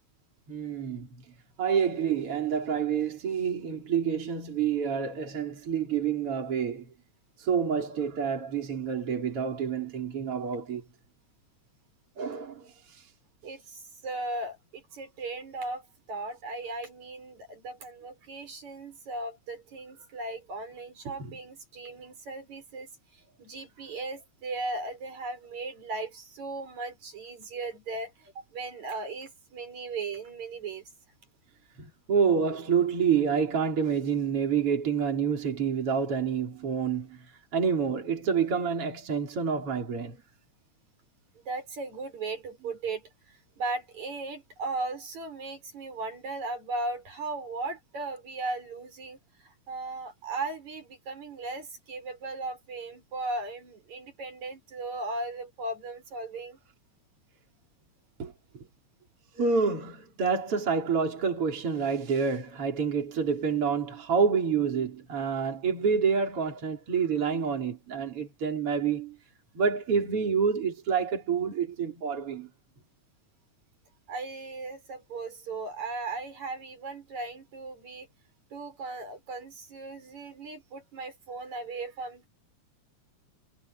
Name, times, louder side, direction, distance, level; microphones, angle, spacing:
voice 1, 0.5-1.2 1.6-6.9 7.4-10.8 12.2-13.0 21.2-21.3 31.8-37.3 37.5-40.2 58.2-58.3 59.4-69.2 69.5-72.5, right 6 dB, 50° right, 4.8 m, -28 dB
voice 2, 13.4-30.9 41.4-56.6 74.1-78.1 78.5-82.3, right 3 dB, 70° right, 6.6 m, -37 dB
omnidirectional pair, 3.3 m